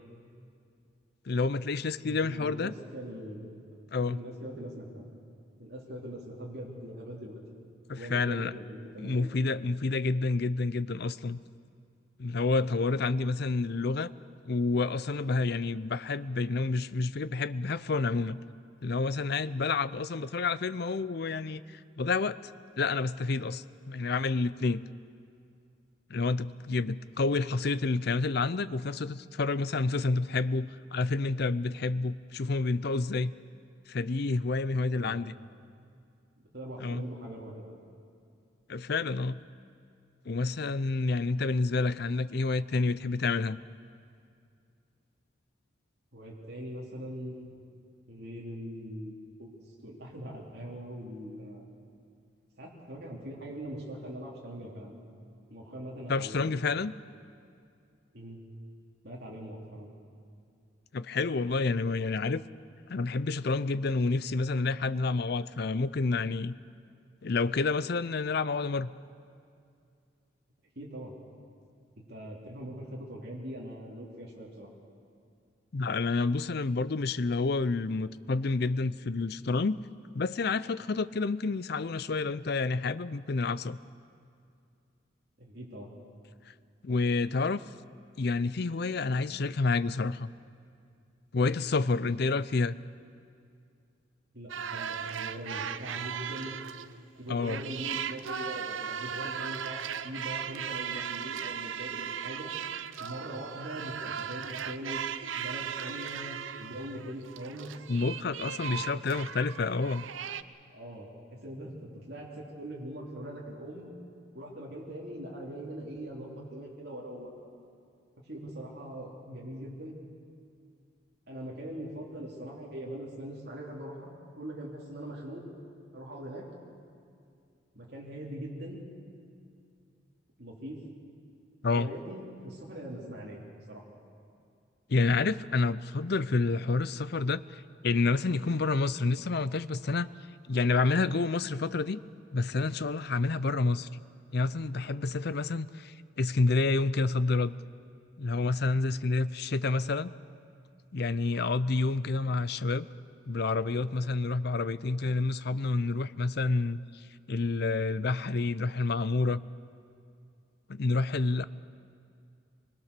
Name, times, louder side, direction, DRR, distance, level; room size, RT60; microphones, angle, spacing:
voice 1, 1.3-2.7 3.9-4.2 7.9-8.5 9.0-11.4 12.2-14.1 14.4-18.4 18.8-22.4 22.8-24.9 26.1-33.3 33.9-35.3 36.8-37.1 38.7-39.4 40.3-43.6 56.1-56.9 60.9-62.4 62.9-66.5 67.2-68.9 75.7-79.8 80.1-83.8 86.8-87.6 88.2-90.3 91.3-92.7 97.3-97.6 107.9-110.0 131.6-131.9 134.9-140.1 140.5-142.0 142.3-143.9 144.3-147.5 148.2-150.1 150.9-152.9 153.3-159.4 160.7-161.4, left 3 dB, 55° left, 16 dB, 0.5 m, -29 dB
voice 2, 2.0-3.6 4.0-5.0 5.6-7.4 7.9-9.3 34.9-35.4 36.5-37.6 46.1-47.5 48.1-49.5 49.8-51.7 52.6-54.9 55.5-56.5 58.1-58.4 59.0-59.9 70.7-71.1 72.1-74.7 85.4-85.9 94.3-96.5 97.2-102.5 103.0-105.0 105.4-107.9 108.6-109.0 110.7-113.9 114.3-117.3 118.2-120.0 121.3-124.1 124.4-125.4 125.9-126.5 127.7-128.8 130.4-130.8 131.7-133.4 133.7-133.8, equal, 55° right, -3 dB, 3.0 m, -41 dB
sound 1, 94.5-97.0 97.4-110.4, right 8 dB, 75° right, 0.7 m, -37 dB
25.0 x 21.0 x 6.7 m, 2.4 s
head